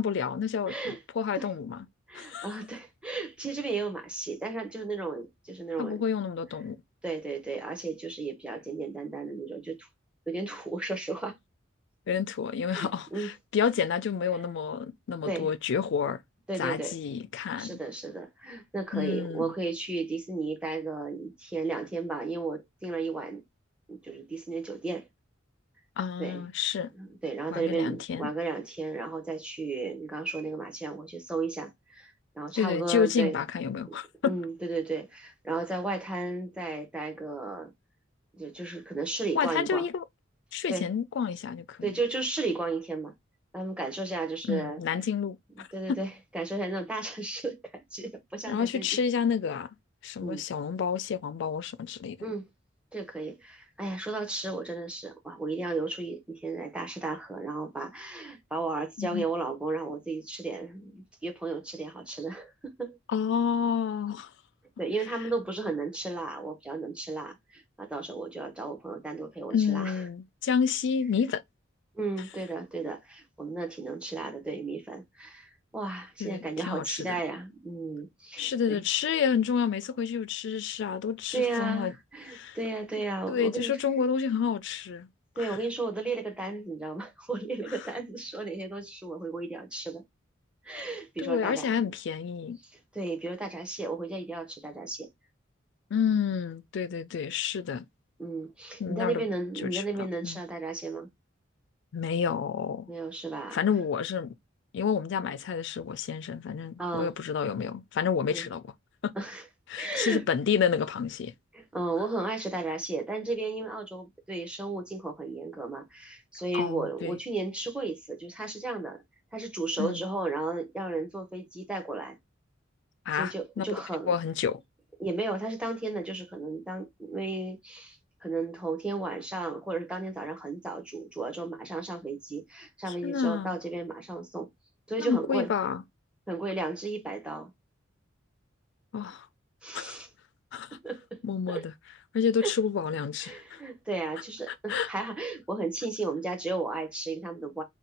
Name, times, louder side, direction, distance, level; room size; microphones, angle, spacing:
voice 1, 0.0-1.8 2.1-2.5 5.8-6.8 12.1-16.2 16.6-17.8 18.9-19.5 26.0-26.9 27.5-28.3 32.6-34.3 39.4-40.0 40.5-41.9 44.5-46.0 48.5-49.7 50.0-52.2 59.0-59.2 63.1-64.3 69.5-71.4 76.2-77.2 78.4-81.9 82.3-82.6 83.3-85.1 85.4-85.6 91.2-92.6 95.9-97.8 98.8-99.2 99.6-100.4 101.9-102.9 103.5-104.3 104.7-108.7 109.0-109.1 109.7-111.3 116.5-117.2 119.8-120.0 123.1-123.7 124.1-124.6 133.0-133.6 135.0-135.8 138.9-139.3 139.7-140.0 140.5-140.7 141.2-141.7 142.1-143.6 144.7-144.9, left 7 dB, 60° left, 0.3 m, -29 dB
voice 2, 0.7-1.0 1.4-1.5 2.1-6.0 7.0-9.9 10.3-11.3 12.7-13.3 15.2-15.5 16.5-16.9 17.6-23.4 23.9-25.1 26.2-26.4 27.0-33.4 34.2-37.7 38.3-39.8 40.7-40.9 41.8-43.1 43.5-45.1 45.7-47.6 47.9-48.9 50.2-50.4 52.2-52.5 52.9-63.0 64.8-70.0 71.9-78.8 81.3-83.8 85.4-90.0 90.6-91.9 92.6-95.1 98.2-101.1 102.9-103.6 106.8-107.1 108.3-108.5 109.2-109.5 109.8-110.2 111.5-119.0 119.3-122.2 123.1-124.1 125.0-134.5 134.9-135.5 136.3-137.5 139.6-140.1 140.8-141.2 141.5-141.6 142.4-142.5 143.2-147.6, right 3 dB, 5° right, 0.6 m, -34 dB
2.6 x 2.2 x 4.1 m
head